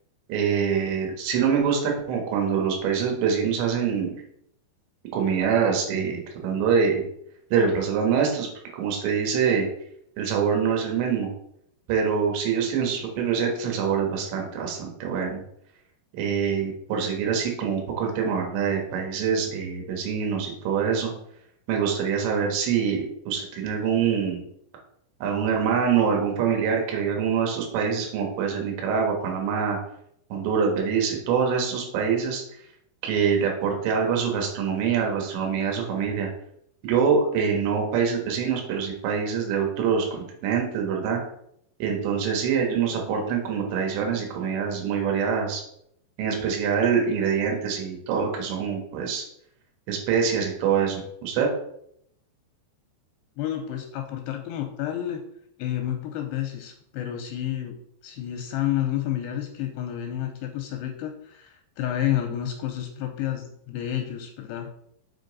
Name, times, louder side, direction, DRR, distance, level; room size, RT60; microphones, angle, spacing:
voice 1, 0.3-4.2 5.1-7.1 7.5-8.5 8.7-9.7 10.2-11.3 11.9-15.4 16.1-21.1 21.7-24.4 25.2-29.8 30.3-32.4 33.0-36.3 36.8-41.2 41.8-45.6 46.2-49.3 49.9-51.5, right 6 dB, 80° right, 1 dB, 3.6 m, -25 dB
voice 2, 53.4-55.2 55.6-57.8 58.0-64.7, left 11 dB, 85° left, 4 dB, 2.5 m, -30 dB
6.6 x 5.0 x 4.0 m, 0.71 s
omnidirectional pair, 5.1 m